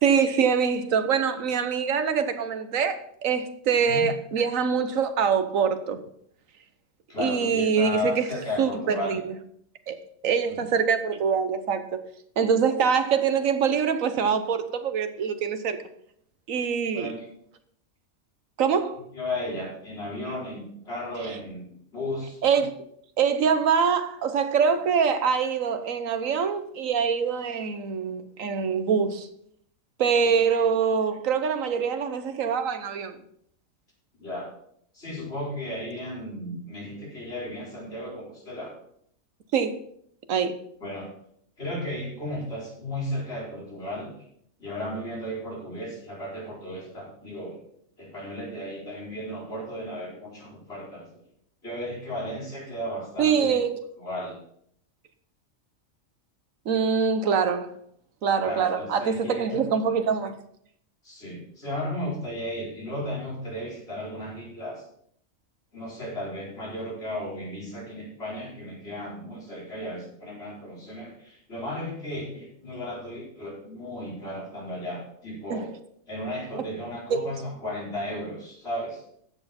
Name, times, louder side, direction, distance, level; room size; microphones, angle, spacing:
voice 1, 0.0-6.0 7.2-8.3 8.6-9.3 9.9-10.0 10.2-12.0 12.4-15.8 16.5-17.1 18.6-19.0 22.4-22.7 23.2-29.3 30.0-33.2 39.5-39.8 40.3-40.6 53.2-53.7 56.6-57.7 58.2-60.4 75.5-75.6 77.1-77.2, right 6 dB, 75° right, 1.4 m, -24 dB
voice 2, 7.1-9.2 10.5-10.6 16.9-17.1 19.1-21.6 21.9-22.4 30.2-30.6 34.2-34.5 34.9-38.7 40.8-41.1 41.6-44.1 44.6-47.6 48.0-51.1 51.6-53.5 54.0-54.4 58.4-59.6 61.0-64.8 65.7-75.7 76.1-79.0, left 1 dB, 50° left, 4.8 m, -34 dB
12.5 x 8.0 x 4.3 m
omnidirectional pair, 1.4 m